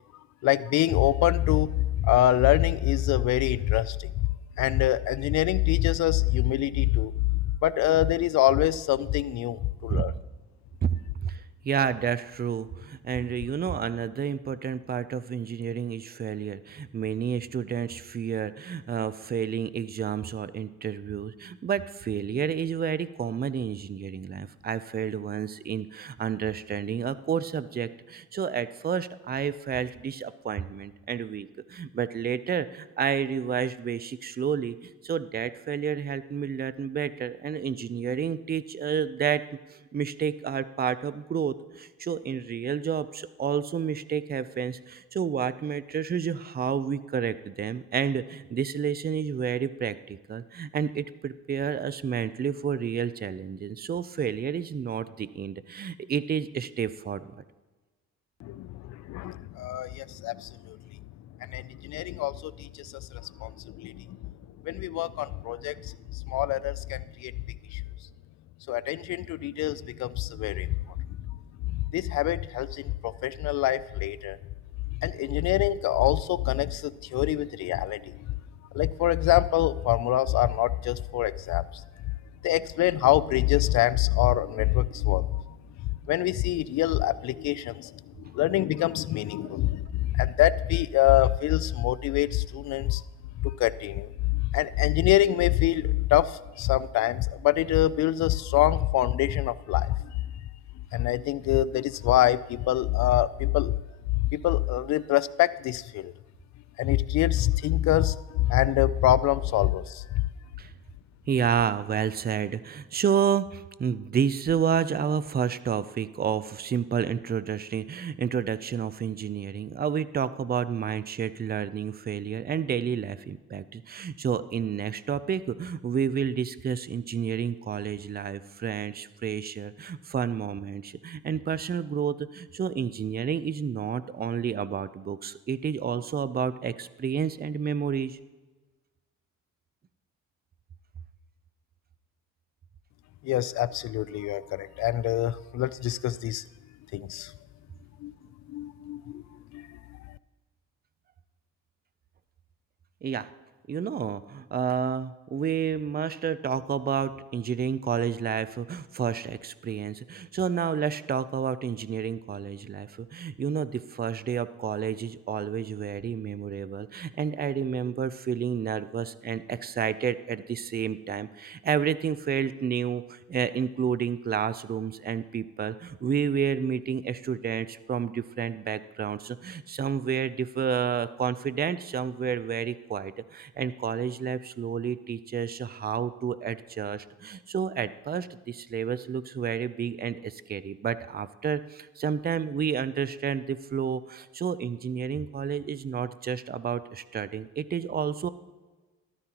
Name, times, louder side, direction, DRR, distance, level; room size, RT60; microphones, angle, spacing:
voice 1, 0.4-4.3 4.6-10.1 58.4-60.8 61.5-64.3 64.6-67.3 67.7-67.8 68.7-70.7 71.6-74.4 75.0-78.1 78.7-81.6 82.4-85.4 86.1-87.9 88.3-93.0 93.4-100.2 100.9-103.7 104.1-106.1 106.8-110.2 143.2-146.4 146.9-147.3 148.0-148.1 148.5-149.2 149.5-149.8, left 14 dB, 65° left, 17 dB, 0.4 m, -25 dB
voice 2, 10.8-39.4 39.7-57.4 89.4-89.6 110.6-110.7 111.3-138.2 153.0-153.3 153.7-198.3, right 7 dB, 30° right, 16 dB, 0.5 m, -30 dB
14.0 x 12.5 x 3.0 m, 1.2 s
cardioid pair, 90°, 30 cm